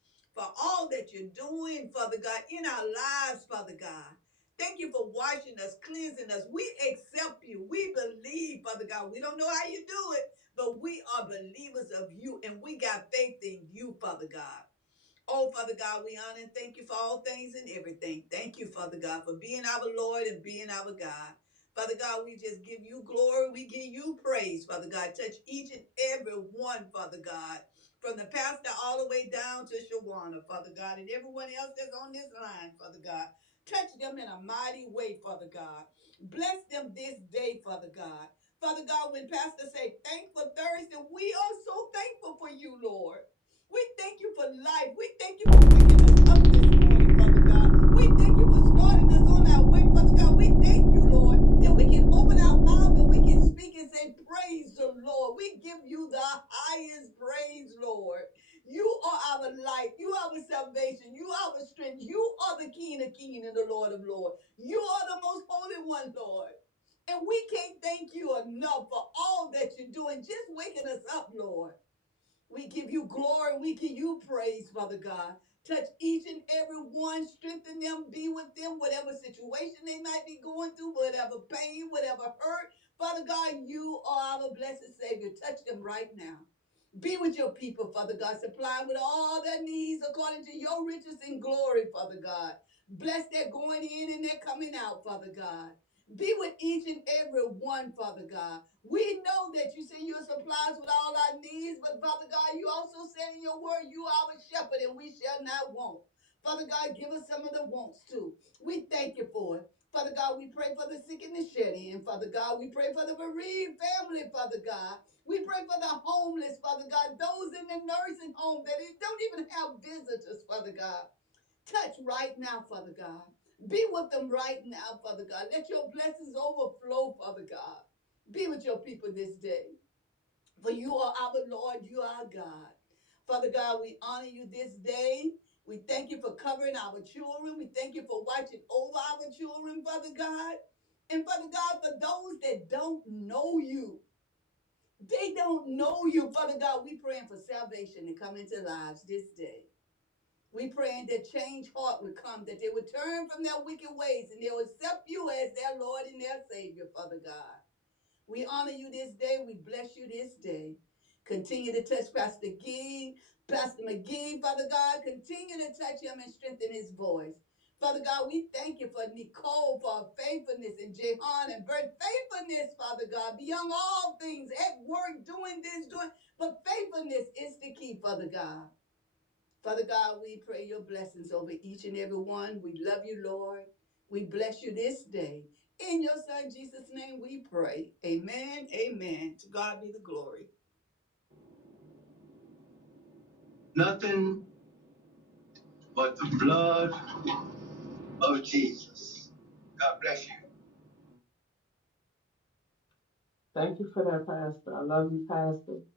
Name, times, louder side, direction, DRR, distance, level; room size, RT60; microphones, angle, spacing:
voice 1, 0.4-4.1 4.6-10.2 10.6-14.6 15.3-21.3 21.8-27.6 28.0-33.3 33.7-35.8 36.2-38.3 38.6-43.2 43.7-64.3 64.6-66.5 67.1-71.7 72.5-75.3 75.6-82.7 83.0-86.4 86.9-92.5 92.9-95.7 96.1-98.6 98.8-106.0 106.4-108.3 108.6-109.6 109.9-115.0 115.3-121.0 121.7-123.3 123.6-127.8 128.3-129.7 130.6-132.7 133.3-135.3 135.7-140.6 141.1-143.9 145.1-149.6 150.5-157.6 158.3-160.7 161.3-163.1 163.5-167.3 167.8-176.1 176.4-178.7 179.6-183.6 184.1-185.4 185.8-190.4, left 2 dB, 65° left, 3 dB, 0.9 m, -34 dB
sound 1, 45.4-53.5, equal, 85° right, 0.6 m, -14 dB
voice 2, 191.4-200.7 201.1-201.2, right 2 dB, 65° right, -3 dB, 1.0 m, -32 dB
voice 3, 203.6-205.8, left 1 dB, 25° left, 1 dB, 0.7 m, -31 dB
2.7 x 2.4 x 2.2 m, 0.27 s
head